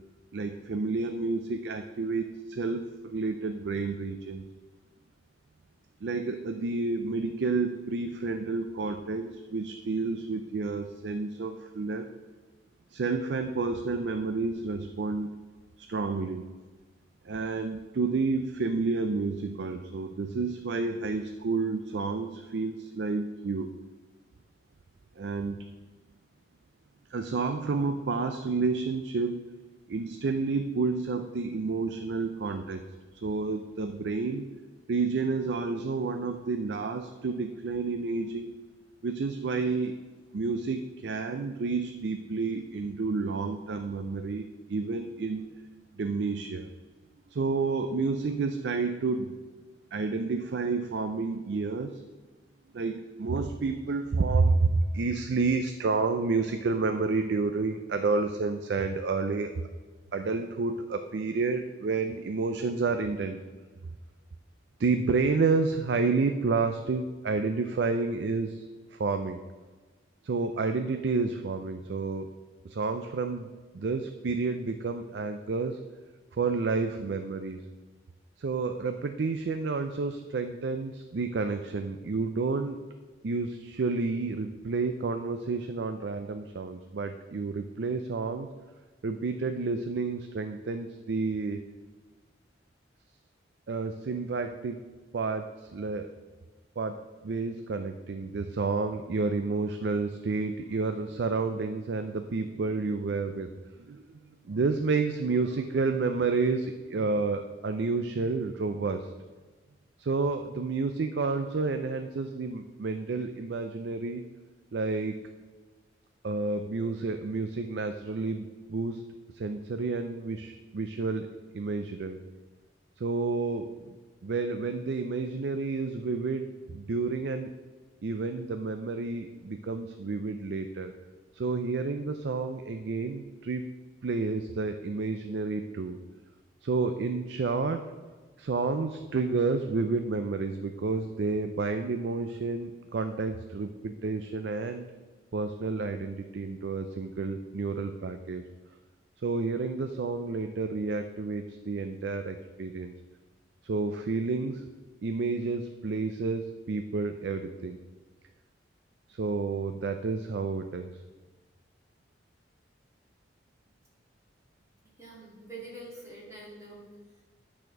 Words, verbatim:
Like familiar music activates self-related brain regions, like uh, the medical prefrontal cortex, which deals with your sense of le- self and personal memories, respond strongly. And to the familiar music also. This is why high school songs feels like you. And a song from a past relationship instantly pulls up the emotional context. So the brain region is also one of the last to decline in aging, which is why music can reach deeply into long-term memory even in dementia. So music is tied to identify forming years, like most people form easily strong musical memory during adolescence and early adulthood, a period when emotions are intense. The brain is highly plastic, identifying is forming. So identity is forming. So songs from this period become anchors for life memories. So repetition also strengthens the connection. You don't usually replay conversation on random sounds, but you replay songs. Repeated listening strengthens the uh, syntactic parts, le- pathways connecting the song, your emotional state, your surroundings, and the people you were with. This makes musical memories uh, unusual, robust. So the music also enhances the mental imaginary, like uh, music. Music naturally boosts sensory and vis- visual imagery. So when when the imaginary is vivid during an event, the memory becomes vivid later. So hearing the song again replays the imaginary too. So in short, songs triggers vivid memories because they bind emotion, context, repetition, and personal identity into a single neural package. So hearing the song later reactivates the entire experience. So feelings, images, places, people, everything. So that is how it is. Yeah, very well said. And um,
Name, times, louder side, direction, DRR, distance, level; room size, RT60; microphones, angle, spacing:
voice 1, 0.3-4.4 6.0-12.1 12.9-15.3 15.8-16.4 17.2-23.8 25.2-25.7 27.1-29.4 29.9-32.8 33.1-34.4 34.9-38.5 39.0-40.0 40.3-45.5 46.0-46.7 47.3-49.6 49.9-52.0 52.7-59.6 60.1-63.4 64.8-68.7 68.9-69.4 70.2-72.3 72.6-75.8 76.3-77.6 78.4-82.8 83.2-88.5 89.0-91.6 93.7-94.8 95.1-96.1 96.8-103.5 103.8-104.1 104.5-109.1 110.0-114.2 114.7-115.1 116.2-119.0 119.3-121.3 121.5-122.2 123.0-124.0 124.2-127.5 128.0-130.9 131.3-133.6 134.0-136.0 136.6-137.8 138.4-144.9 145.3-148.4 149.2-152.9 153.6-154.6 155.0-157.8 159.1-161.0, right 4 dB, 70° right, 7 dB, 0.4 m, -30 dB
voice 2, 165.0-167.2, right 2 dB, 15° right, -5 dB, 2.3 m, -46 dB
9.3 x 4.2 x 5.9 m, 1.3 s
head